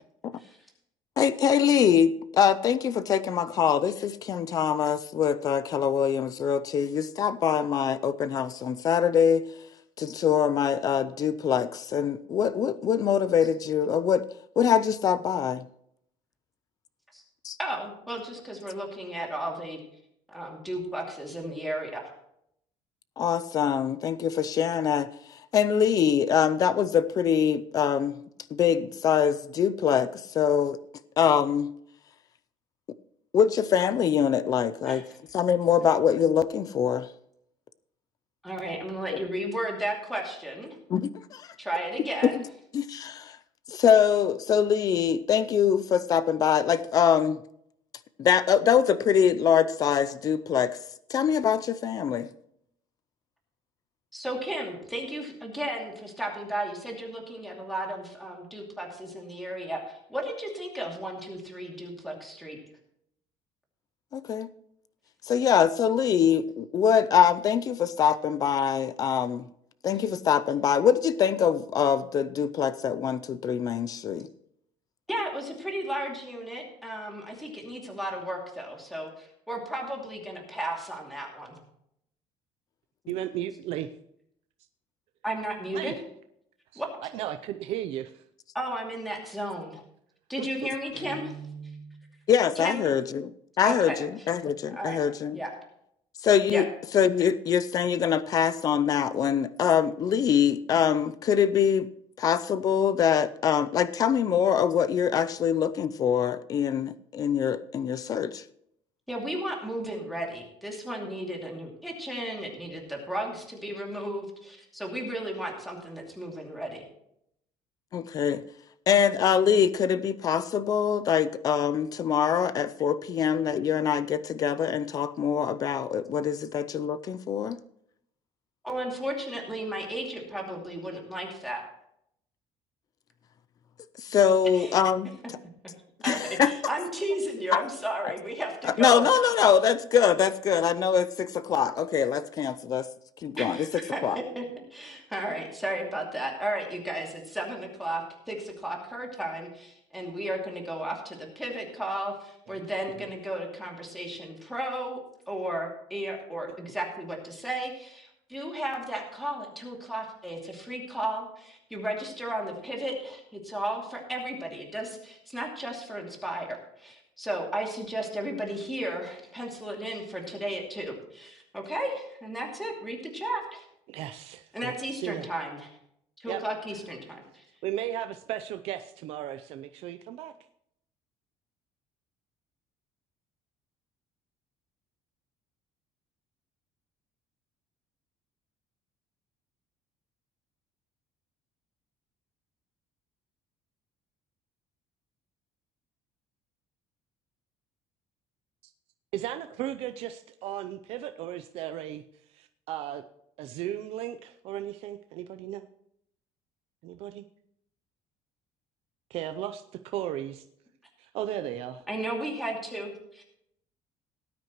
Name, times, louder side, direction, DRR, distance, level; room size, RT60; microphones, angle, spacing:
voice 1, 1.2-9.4 10.0-14.2 14.6-15.6 17.4-17.6 23.2-25.1 25.5-28.2 28.5-30.8 31.2-31.7 33.3-35.0 35.3-37.1 39.1-39.2 40.9-41.5 42.2-42.3 42.7-43.4 43.7-47.4 48.2-50.8 51.1-52.3 64.1-64.5 65.2-69.5 69.8-74.3 92.3-95.4 96.2-96.7 96.9-101.9 102.2-108.4 117.9-118.4 118.9-127.6 134.0-135.1 136.0-136.5 137.5-137.6 138.6-142.9 143.2-144.2, left 8 dB, 35° left, 15 dB, 0.5 m, -24 dB
voice 2, 17.6-19.8 20.3-22.1 34.8-35.0 38.4-40.8 41.6-42.4 54.1-62.6 75.1-81.5 85.2-85.9 86.8-86.9 88.5-89.8 90.3-91.4 92.5-92.8 93.6-94.0 94.7-95.0 95.3-95.5 96.5-96.6 109.1-116.8 128.6-131.7 134.5-134.8 136.0-139.0 143.4-144.4 144.7-155.0 155.3-166.5 166.8-173.6 174.5-175.7 176.2-177.4 211.9-213.2, right 1 dB, ahead, -1 dB, 2.5 m, -34 dB
voice 3, 83.1-83.9 85.7-85.9 86.7-88.2 90.4-90.7 152.5-152.7 153.0-153.1 154.0-154.2 173.9-174.7 175.0-175.3 176.3-176.4 176.7-176.8 177.6-180.3 199.1-202.0 202.3-203.0 203.4-205.7 206.8-207.2 209.1-210.4 211.0-211.8, right 12 dB, 65° right, 8 dB, 0.6 m, -35 dB
Guitar, 90.9-92.1, right 4 dB, 65° left, 5.0 m, -42 dB
18.0 x 9.3 x 3.0 m, 0.72 s
cardioid pair, 170°, 11 cm